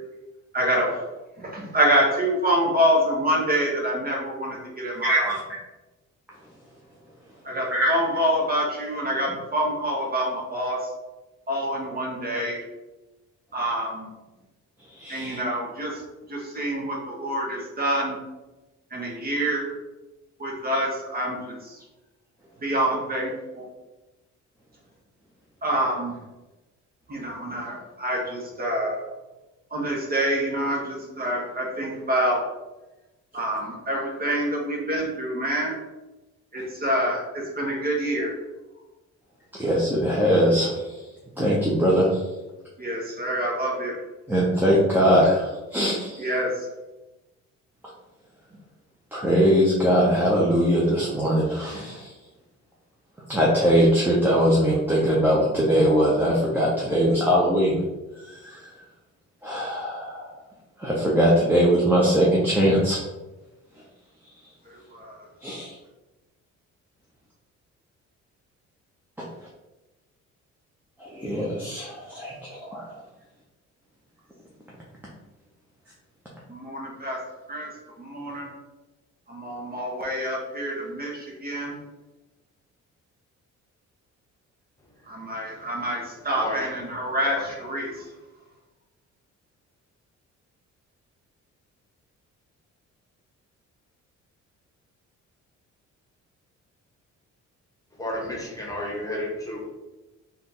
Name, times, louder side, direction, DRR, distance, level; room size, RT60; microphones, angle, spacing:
voice 1, 0.5-0.9 1.4-5.3 7.4-10.8 11.5-12.6 13.5-14.1 15.1-16.0 16.3-18.2 18.9-19.7 20.4-21.8 22.6-23.6 25.6-26.2 27.1-29.0 29.7-32.4 33.3-35.7 36.5-38.3 42.8-43.9 46.2-46.7 64.7-65.3 76.5-77.2 77.5-77.7 78.0-78.5 79.3-81.8 85.1-88.1, right 1 dB, 30° right, -2 dB, 1.2 m, -26 dB
voice 2, 5.0-5.4 7.7-7.9 15.0-15.4 39.5-40.7 41.4-42.2 44.3-46.2 49.1-52.1 53.3-57.7 58.2-58.6 59.4-60.3 60.8-63.0 65.4-65.7 71.0-72.9, equal, 5° right, -6 dB, 0.9 m, -21 dB
voice 3, 86.3-86.7 87.3-87.5 97.9-99.7, left 1 dB, 10° left, -2 dB, 1.3 m, -32 dB
3.5 x 2.6 x 4.4 m, 1.1 s
cardioid pair, 90°, 30 cm